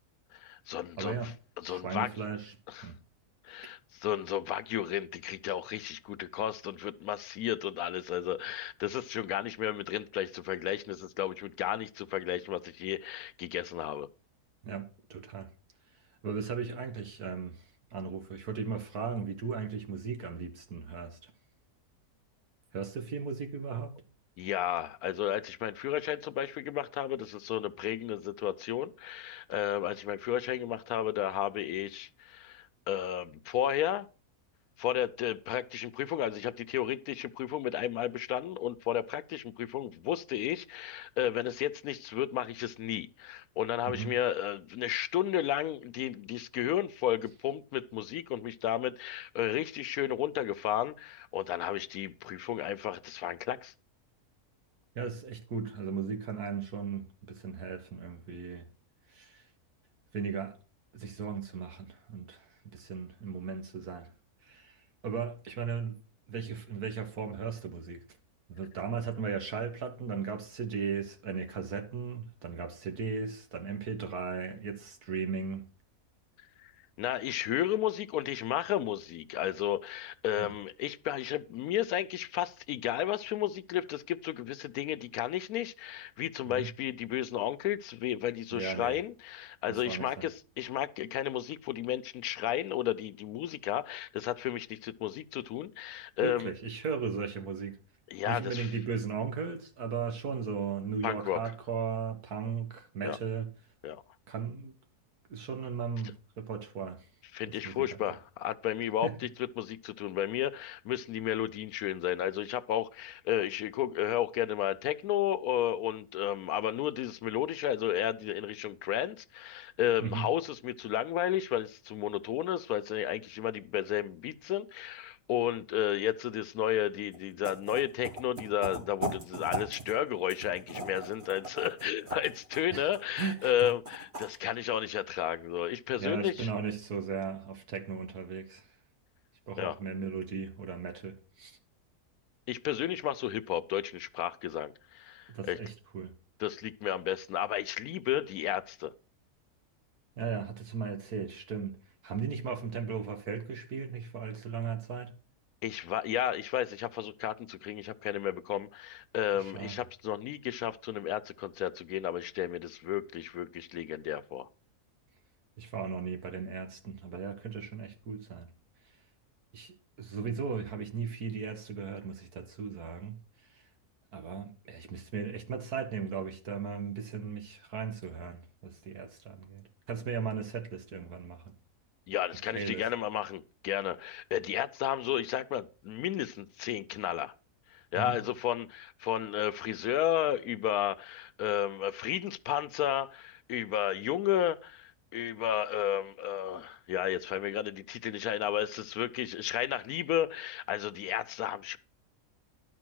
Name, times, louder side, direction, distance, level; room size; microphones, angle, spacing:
voice 1, 0.3-1.3 1.6-2.1 2.7-2.9 3.4-14.1 24.4-34.1 34.8-53.7 76.6-76.7 77.0-96.5 98.1-98.7 101.0-101.4 103.0-103.2 103.8-104.0 107.3-109.1 109.6-136.5 139.6-139.8 142.5-145.6 146.4-148.9 155.6-164.5 182.1-187.3 187.7-201.8, left 12 dB, 75° left, 1.1 m, -33 dB
voice 2, 1.0-1.4 1.7-2.6 2.8-3.0 14.6-15.5 16.2-17.6 17.9-21.3 22.7-24.0 43.9-44.1 55.0-58.7 59.1-59.4 60.1-60.6 60.9-64.1 64.4-64.8 65.0-66.0 66.3-68.0 68.5-75.7 80.4-80.5 86.5-86.7 88.5-89.0 89.7-90.3 96.2-97.8 98.3-103.5 104.3-104.7 105.3-107.1 107.6-107.8 109.0-109.2 120.0-120.3 132.7-132.9 133.2-133.5 134.3-134.5 136.0-138.7 139.5-141.6 145.3-146.1 150.2-151.8 152.0-155.1 159.4-159.8 165.6-168.5 169.5-173.2 173.5-173.6 174.1-181.5 182.5-182.8 187.9-188.2, right 6 dB, 75° right, 1.9 m, -37 dB
sound 1, 127.1-127.2 127.4-130.0 130.3-134.4, right 1 dB, 45° right, 2.0 m, -38 dB
11.5 x 4.6 x 6.2 m
omnidirectional pair, 1.6 m